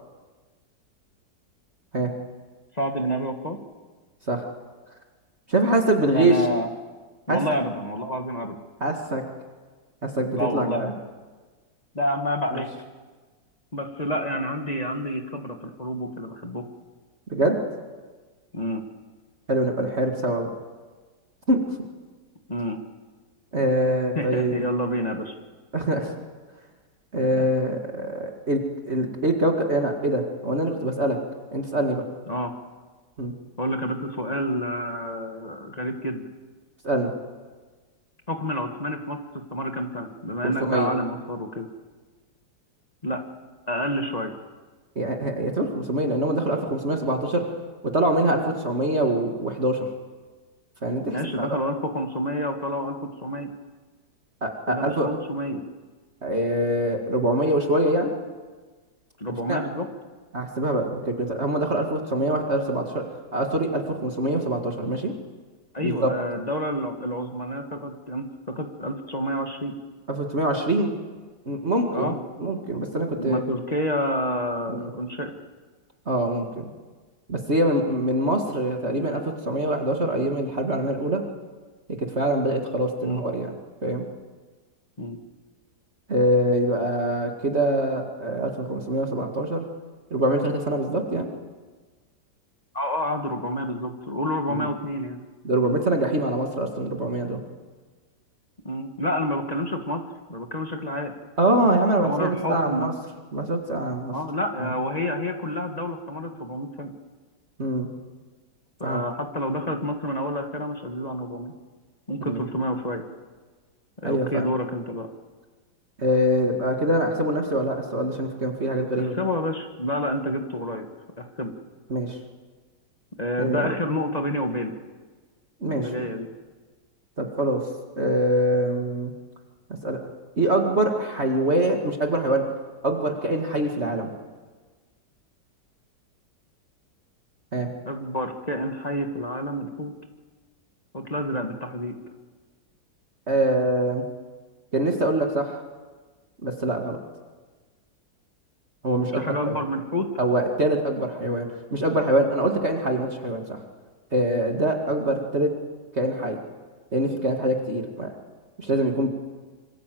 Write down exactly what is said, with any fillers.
ها. سعد بن ابي وقاص. صح. شايف، حاسك بتغش. انا والله حاسك ابدا، والله العظيم ابدا. حاسك حاسك لا بتطلع كده. والله. لا يا عم عيب عليك. ماشي. بس لا يعني عندي عندي خبره في الحروب وكده بحبهم. بجد. امم. حلو، نبقى نحارب سوا بقى. امم. آه طيب. يلا بينا يا باشا. آه ال- ال- ايه الكوكب، انا ايه ده، هو انا اللي كنت بسألك، انت اسألني بقى. اه مم. اقول لك يا باشا سؤال آه، غريب جدا. اسألني. حكم العثماني في مصر استمر كام سنه بما انك بقى خمسمية. عالم اثار وكده؟ لا، اقل شويه. يعني هي تعتبر خمسمية لانهم دخلوا ألف وخمسمية وسبعتاشر وطلعوا منها ألف وتسعمية وحداشر، فيعني انت ماشي، تحسبها. دخلوا ألف وخمسمية وطلعوا ألف وتسعمية. ما كانش ألف خمسمية. أربعمية وشوية يعني. مش أربعمية كده. بالظبط. هحسبها بقى كالكوليتر. هم دخلوا ألف وتسعمية وسبعتاشر، آه سوري ألف وخمسمية وسبعتاشر، ماشي. ايوه بالظبط. الدوله الع- العثمانيه كانت كانت ألف وتسعمية وعشرين. ألف وتسعمية وعشرين. ممكن اه. ممكن بس انا كنت ما كنت تركيا انشئت. اه ممكن. بس هي من من مصر تقريبا ألف وتسعمية وحداشر ايام الحرب العالميه الاولى، هي كانت فعلا بدات خلاص تنهار مم. يعني، فاهم. مم. آه يبقى كده. آه ألف وخمسمية وسبعتاشر، أربعمية وتلاتة سنه بالظبط يعني. اه اه قعدوا أربعمية بالظبط، قولوا مم. أربعمية واثنين يعني. ده أربعمية سنه جحيم على مصر اصلا، أربعمية دول. مم. لا انا ما بتكلمش في مصر، انا بتكلم بشكل عام. اه يا عم، انا استمر بحسبها ساعه عن الحكم. مصر، بحسبها ساعه عن اه مصر. لا آه، وهي هي كلها الدوله استمرت أربعمية سنه. امم. فاهم. فحتى لو دخلت مصر من اول لاخرها مش هتزيد عن أربعمية. ممكن امم. ثلاثمية وشويه. آه، ايوه اوكي فاهم. دورك انت بقى. آه يبقى كده انا احسبه لنفسي ولا لا السؤال ده، عشان كان فيه حاجات غريبه كده. احسبه يا باشا، لا لا انت جبته قريب. احسبه. ماشي. آه، ده آه اخر نقطه بيني وبينك. اللي ماشي. جايه دي. طب خلاص. آم، أسألك إيه أكبر حيوان، مش أكبر حيوان، أكبر كائن حي في العالم؟ ها. اكبر كائن حي في العالم الحوت. الحوت الازرق بالتحديد. آم، كان نفسي أقول لك صح، بس لا غلط. هو مش في أكبر حاجه اكبر حيوان. من الحوت؟ هو تالت أكبر حيوان، مش أكبر حيوان، أنا قلت كائن حي ما قلتش حيوان، صح. آه، ده أكبر تالت كائن حي، لأن في كائنات حية كتير، ما- مش لازم يكون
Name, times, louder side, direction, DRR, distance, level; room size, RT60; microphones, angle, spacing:
voice 1, 2.7-3.6 6.1-6.7 7.3-8.6 10.3-11.0 11.9-12.7 13.7-16.7 18.5-18.8 22.5-22.8 24.2-25.4 27.2-27.5 32.3-32.5 33.6-36.2 38.3-41.7 43.0-43.2 43.7-44.3 51.1-53.5 54.7-55.6 59.2-59.9 65.7-69.8 71.9-72.2 73.2-75.3 83.0-83.2 85.0-85.2 92.7-95.2 98.6-100.0 100.3-101.1 102.0-102.9 104.1-106.9 108.8-111.5 112.1-113.0 114.0-115.1 119.0-120.9 121.2-121.5 123.2-124.7 125.7-126.3 137.8-139.9 140.9-141.9 149.1-150.1, equal, 25° left, 4 dB, 1.9 m, -28 dB
voice 2, 5.5-6.4 7.3-7.4 8.8-9.2 10.0-10.9 12.5-12.6 17.3-17.6 19.5-20.5 21.5-21.6 23.5-24.6 25.7-26.1 27.1-31.2 31.5-32.0 33.2-33.3 36.8-37.1 40.4-40.9 45.0-47.5 47.8-49.9 50.8-51.5 54.4-55.1 56.2-58.2 59.5-59.6 60.3-63.0 63.3-65.1 65.8-66.1 70.1-71.0 71.5-73.4 74.7-74.9 76.1-76.7 77.3-81.2 82.0-83.5 83.8-84.1 86.1-89.7 90.1-91.3 94.5-94.7 95.4-97.4 101.4-102.9 103.3-104.1 104.6-104.7 107.6-107.9 108.8-109.0 112.3-112.4 114.0-114.5 116.0-119.1 121.9-122.2 123.4-123.7 125.6-126.1 127.2-127.6 128.0-129.1 129.7-130.0 130.4-132.4 132.8-134.1 137.5-137.7 143.3-144.0 144.7-145.6 146.4-147.0 148.8-149.6 150.2-153.6 154.1-155.5 155.9-156.4 156.9-158.1 158.6-159.1, right 1 dB, 40° right, 2 dB, 2.4 m, -24 dB
26.5 x 25.5 x 7.8 m, 1.4 s
omnidirectional pair, 1.9 m